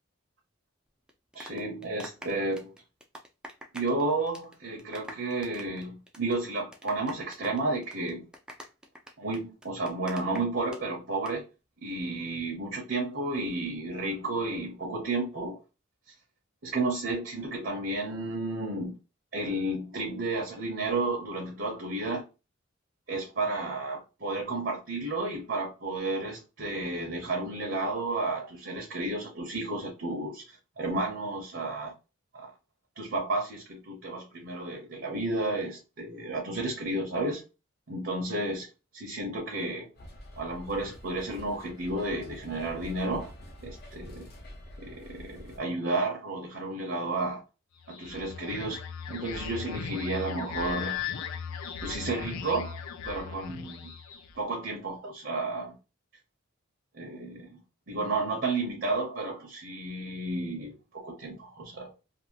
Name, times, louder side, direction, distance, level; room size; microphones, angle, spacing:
Unsure Clapping, 1.1-4.0 4.3-4.5 4.8-10.8 11.1-11.3, equal, 5° right, 0.3 m, -45 dB
voice 1, 1.3-2.7 3.7-8.3 9.2-11.4 11.8-15.6 16.6-19.0 19.3-22.2 23.1-31.9 32.3-32.5 33.0-37.4 37.9-38.7 38.9-39.9 40.4-43.3 43.6-44.3 44.8-47.4 47.9-48.8 49.1-51.0 51.8-53.9 54.4-55.8 56.9-61.9, right 2 dB, 55° right, 0.7 m, -32 dB
sound 1, 39.9-45.6, equal, 50° left, 0.7 m, -47 dB
sound 2, 47.8-54.4, left 7 dB, 90° left, 0.4 m, -38 dB
2.6 x 2.5 x 2.9 m
head